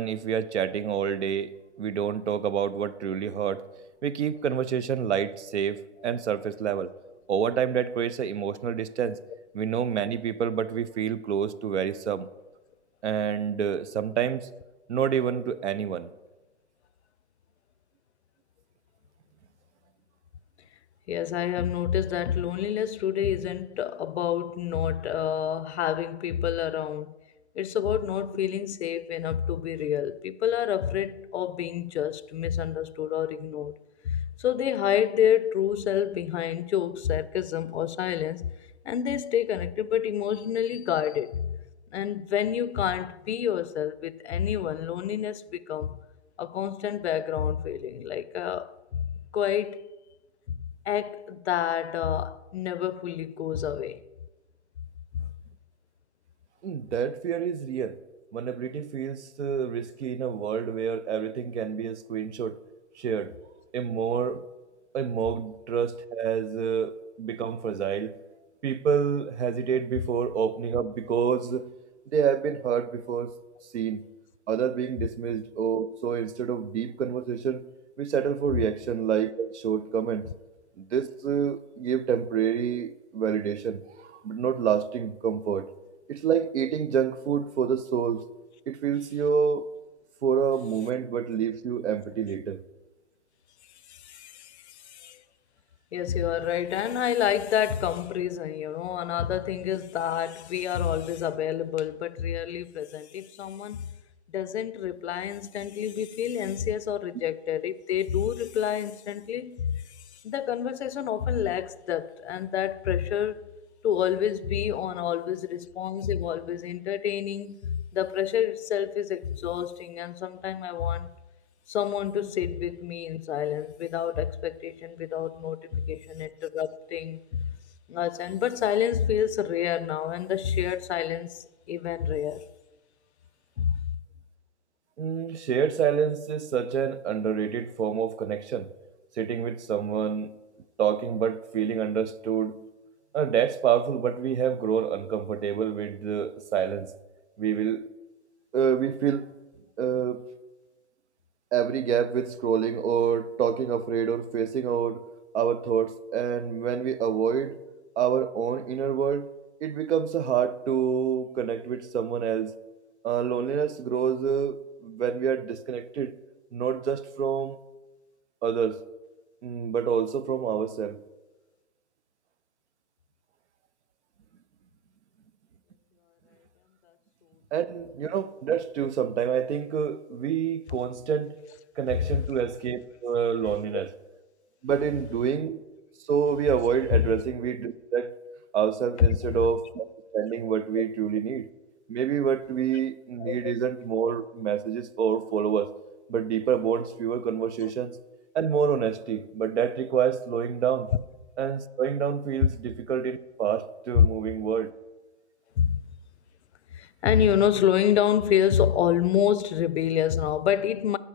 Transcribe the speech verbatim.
If we are chatting all day, we don't talk about what truly hurts. We keep conversation light, safe, and surface level. Over time, that creates an emotional distance. We know many people, but we feel close to very some, and uh, sometimes not even to anyone. Yes, I have noticed that loneliness today isn't about not uh, having people around. It's about not feeling safe enough to be real. People are afraid of being judged, misunderstood, or ignored. So they hide their true self behind jokes, sarcasm, or silence, and they stay connected but emotionally guarded. And when you can't be yourself with anyone, loneliness become a constant background feeling, like a quiet act that uh, never fully goes away. That fear is real. Vulnerability feels uh, risky in a world where everything can be a screenshot shared. A more a mock trust has uh, become fragile. People hesitate before opening up because they have been hurt before seen, other being dismissed. Or so instead of deep conversation, we settle for reaction like short comments. This uh, give temporary validation, but not lasting comfort. It's like eating junk food for the soul. It fills you for a moment but leaves you empty later. Yes, you are right, and I like that comparison. You know, another thing is that we are always available but rarely present. If someone doesn't reply instantly, we feel anxious or rejected. If they do reply instantly, the conversation often lacks depth, and that pressure to always be on, always responsive, always entertaining, the pressure itself is exhausting, and sometimes I want someone to sit with me in silence without expectation, without notification interrupting us. And but silence feels rare now, and the shared silence even rare. Mm, shared silence is such an underrated form of connection. Sitting with someone, talking but feeling understood, uh, that's powerful. But we have grown uncomfortable with the silence. We will, uh, we feel uh, every gap with scrolling or talking afraid or facing out our thoughts, and when we avoid our own inner world, it becomes hard to connect with someone else. Uh, loneliness grows uh, when we are disconnected, not just from others, mm, but also from ourselves. And you know, that's true. Sometimes I think uh, we constant connection to escape uh, loneliness, but in doing so, we avoid addressing. We distract ourselves instead of understanding what we truly need. Maybe what we need isn't more messages or followers, but deeper bonds, fewer conversations, and more honesty. But that requires slowing down, and slowing down feels difficult in fast-moving world. And you know, slowing down feels almost rebellious now, but it might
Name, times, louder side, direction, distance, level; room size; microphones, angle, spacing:
voice 1, 0.0-1.5 1.8-3.6 4.0-6.9 7.3-9.2 9.5-12.3 13.0-14.5 14.9-16.1 56.6-58.0 58.3-62.6 63.0-63.3 63.7-64.4 64.9-68.1 68.6-71.7 72.1-73.3 73.7-74.0 74.5-77.6 78.0-80.3 80.8-85.7 86.1-88.3 88.7-89.7 90.2-92.6 135.0-138.7 139.2-140.3 140.8-142.6 143.1-146.9 147.4-147.9 148.5-149.3 149.8-150.2 151.5-155.1 155.3-157.6 158.0-159.3 159.6-162.6 163.0-166.1 166.5-167.6 168.4-168.8 169.4-171.0 177.5-181.4 181.8-183.9 184.6-185.6 186.1-188.2 188.5-189.9 190.1-191.5 191.9-195.7 196.1-198.0 198.3-200.9 201.4-204.7, right 8 dB, 85° right, 0.5 m, -27 dB
voice 2, 21.1-27.1 27.6-33.7 34.0-38.5 38.8-41.5 41.9-46.0 46.4-49.8 50.6-54.0 55.1-55.2 93.9-95.2 95.9-103.8 104.3-109.8 110.2-113.4 113.8-121.1 121.7-127.5 127.9-132.5 133.6-133.8 182.0-182.1 186.9-187.0 189.0-189.4 190.7-190.8 193.2-193.5 204.0-204.1 205.6-205.8 206.7-211.0, left 9 dB, 80° left, 0.5 m, -28 dB
7.9 x 5.6 x 4.7 m
hypercardioid pair, 130°, 34 cm